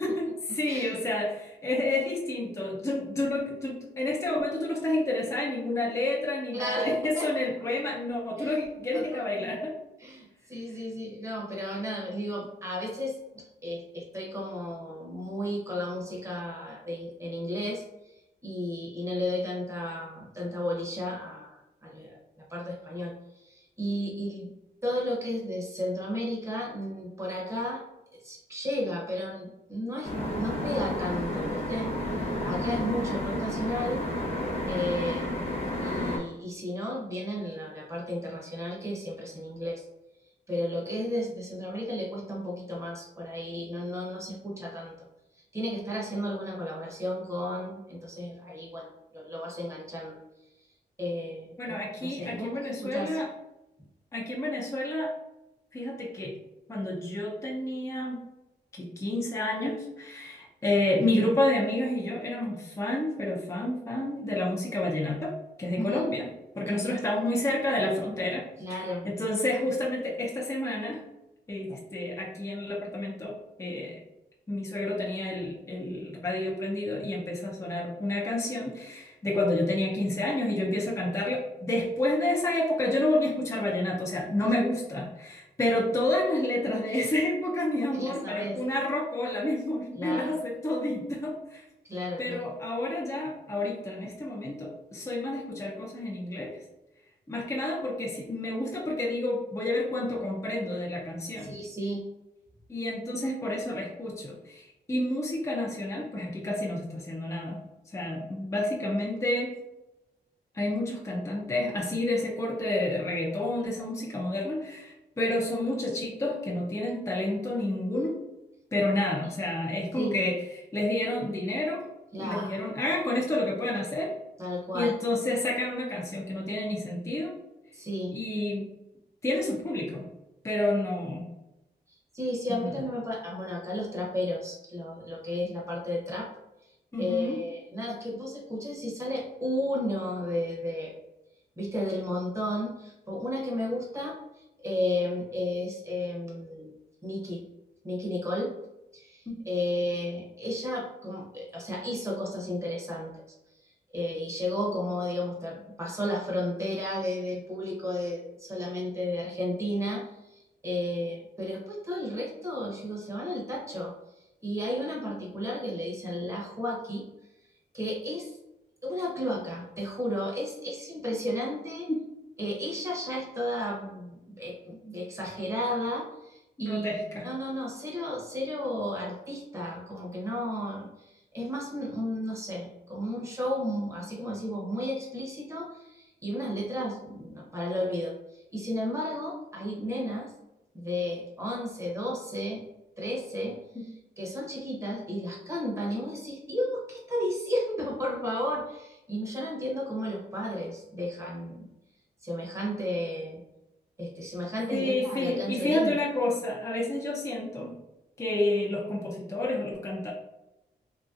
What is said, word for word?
Sí, o sea, es, es distinto. Tú, tú no- tú- en este momento tú no estás interesada en ninguna letra ni nada de Claro. eso en el poema. No, tú lo que quieres es ir a bailar. Sí, sí, sí, no, pero nada, les digo, a veces eh, estoy como muy con la música de in- en inglés y, y no le doy tanta, tanta bolilla a, a la, la parte de español. Y, y todo lo que es de Centroamérica, mm, por acá es- llega, pero no es, no pega tanto, ¿viste? Acá es mucho rock nacional, eh, y, y si no, viene la, la parte internacional que siempre es en inglés. Pero lo que es de, de Centroamérica le cuesta un poquito más por ahí, no, no, no se escucha tanto. Tiene que estar haciendo alguna colaboración con, entonces ahí, bueno, lo, lo vas enganchando. Eh, Bueno, no aquí, sé, aquí en ¿vos, vos qué escuchás? Venezuela, aquí en Venezuela, fíjate que cuando yo tenía que quince años, eh, mi grupo de amigas y yo éramos fan, pero fan, fan de la música vallenata, que es de Ujú, Colombia, porque nosotros estamos muy cerca de la frontera. claro. Entonces, justamente esta semana, este, aquí en el apartamento, eh, mi suegro tenía el, el radio prendido y empezó a sonar una canción de cuando yo tenía quince años y yo empiezo a cantarla. Después de esa época, yo no volví a escuchar vallenato, o sea, no me gusta, pero todas las letras de esa época, mi Te la amor, parezco sabes. una rocola, mi amor, me las Claro, sé todito. claro, claro. Pero ahora ya, ahorita, en este momento, soy más de escuchar cosas en inglés. Más que nada porque si- me gusta porque digo, voy a ver cuánto comprendo de la canción. Sí, sí. Y entonces por eso la escucho. Y música nacional, pues aquí casi no se está haciendo nada. O sea, básicamente hay muchos cantantes así de ese corte de reggaetón, de esa música moderna, pero son muchachitos que no tienen talento ninguno, pero nada, o sea, es como Sí, que les dieron dinero y les claro, dijeron, hagan con esto lo que puedan hacer, tal y cual. entonces sacan una canción que no tiene ni sentido Sí. y tiene su público, pero no, Sí, sí, a mí también me pasa, bueno, acá los traperos, lo, lo que es la parte de trap, ujú, eh, nada, que vos escuchés si sale uno de, de, viste, del montón. Po- Una que me gusta eh, es eh, Nicki, Nicki Nicole. Eh, ella, como- eh, o sea, hizo cosas interesantes, eh, y llegó como, digamos, tra- pasó la frontera de- del público de, solamente de Argentina, eh, pero después todo el resto, yo digo, se van al tacho. Y hay una en particular que le dicen La Joaquí, que es una cloaca, te juro, es, es impresionante. Eh, ella ya es toda mm, eh, exagerada y grotesca. no, no, no, cero, cero artista, como que no, es más un, un, no sé, como un show, mm, así como decís vos, muy explícito y unas letras no, para el olvido. Y sin embargo, hay nenas de once doce trece que son chiquitas y las cantan y vos decís, Dios, ¿qué está diciendo, por favor? Y no- yo no entiendo cómo los padres dejan semejante, este, semejantes Sí, letras al sí, y alcance de fíjate niños. una cosa, a veces yo siento que los compositores o los cantantes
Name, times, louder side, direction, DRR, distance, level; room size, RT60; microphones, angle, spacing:
voice 1, 0.0-9.8 51.6-53.3 54.1-55.1 55.7-56.4 56.7-58.2 58.8-65.3 65.6-66.3 66.6-71.0 71.5-74.0 74.5-91.6 92.2-96.6 97.3-101.6 102.7-107.6 107.9-109.5 110.5-118.2 118.7-120.4 120.7-121.9 122.2-124.1 124.7-127.3 128.1-128.7 129.2-130.1 130.4-131.2 132.5-132.7 136.9-137.4 149.3-149.4 171.9-172.0 176.6-177.3 204.7-207.7 208.2-210.1, left 1 dB, 15° left, -2 dB, 0.5 m, -29 dB
voice 2, 6.5-6.9 7.2-7.3 8.4-8.5 8.9-9.5 10.0-24.5 24.8-27.8 28.2-30.1 30.4-31.9 32.2-34.0 34.7-35.5 35.8-39.8 40.5-44.9 45.5-50.2 51.0-53.2 65.7-66.1 66.8-67.0 68.6-69.1 84.4-84.5 86.9-87.1 87.9-88.6 90.0-90.3 91.9-92.5 101.4-102.0 120.0-120.2 122.1-122.6 124.4-124.9 127.7-128.2 131.9-136.3 136.6-140.9 141.6-146.7 147.0-147.4 147.8-148.5 148.9-153.2 153.6-167.0 167.7-168.4 168.8-171.9 172.4-177.0 177.2-190.3 190.7-192.6 193.0-201.7 202.2-203.4 204.0-205.9, left 1 dB, 15° right, -3 dB, 0.9 m, -33 dB
sound 1, 30.0-36.2, left 1 dB, 35° left, 0.8 m, -31 dB
2.9 x 2.7 x 2.4 m, 0.93 s
wide cardioid pair, 110°, 18 cm